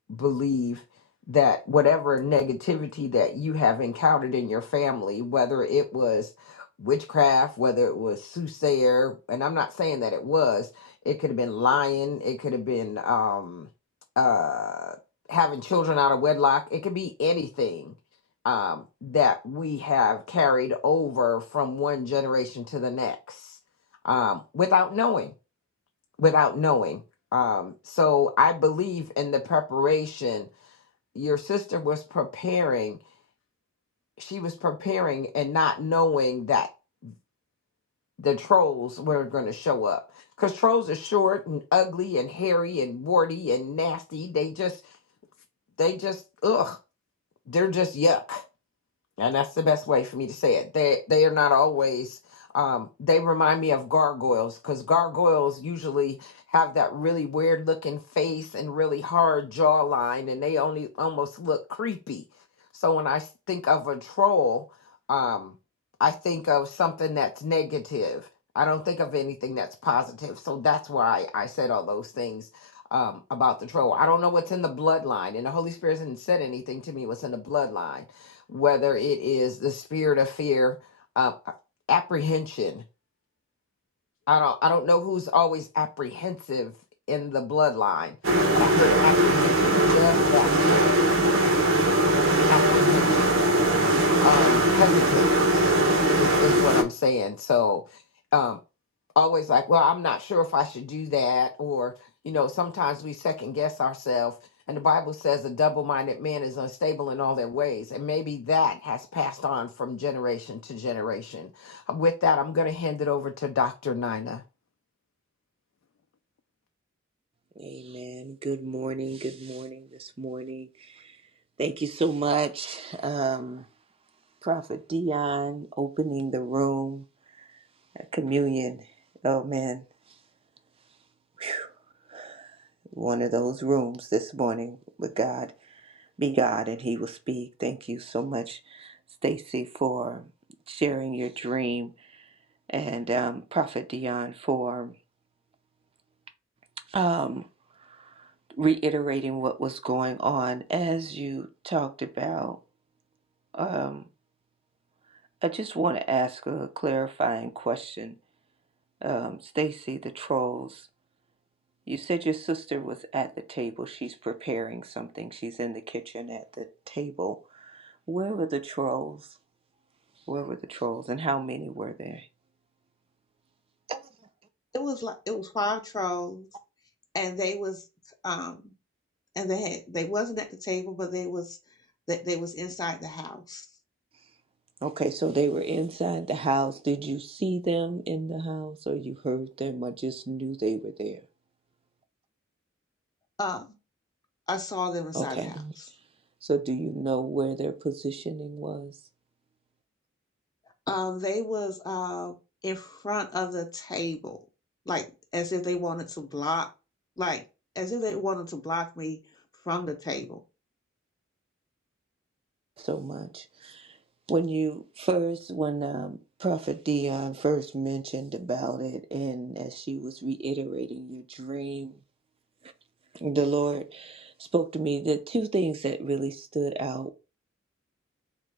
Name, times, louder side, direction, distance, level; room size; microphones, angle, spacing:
voice 1, 0.1-0.8 1.3-13.7 14.2-15.0 15.3-17.9 18.4-23.6 24.0-25.3 26.2-27.0 27.3-30.5 31.2-33.0 34.2-36.7 37.0-37.1 38.2-44.9 45.8-46.8 47.5-48.4 49.2-62.2 62.7-64.6 65.1-65.5 66.0-68.3 68.5-80.8 81.2-81.4 81.9-82.8 84.3-86.7 87.1-88.2 88.5-90.8 92.5-93.4 94.0-95.3 95.5-95.7 96.1-98.0 98.3-98.6 99.2-101.9 102.2-104.3 104.7-114.4, left 5 dB, 75° left, 0.4 m, -24 dB
sound 1, 88.2-96.8, right 1 dB, 85° right, 0.9 m, -20 dB
voice 2, 117.6-121.0 121.6-123.7 124.4-127.0 128.1-128.9 129.2-129.8 131.4-131.7 132.1-132.5 133.0-135.5 136.2-138.9 139.2-140.3 140.7-141.9 142.7-144.9 146.9-147.5 148.6-152.6 153.5-154.0 155.4-158.1 159.0-160.8 161.9-169.2 170.3-172.3 173.9-174.0 184.8-191.2 195.1-195.7 196.5-198.9 212.8-213.9 214.3-222.0 223.2-227.1, right 3 dB, 30° right, 0.5 m, -29 dB
voice 3, 174.7-176.5 177.1-177.8 178.2-178.7 179.4-181.6 182.1-183.7 193.4-193.8 194.5-195.9 200.9-202.4 202.6-204.4 204.9-205.0 205.3-206.7 207.2-207.4 207.8-209.2 209.7-210.4, left 2 dB, 20° left, 0.6 m, -31 dB
3.9 x 3.0 x 3.3 m
head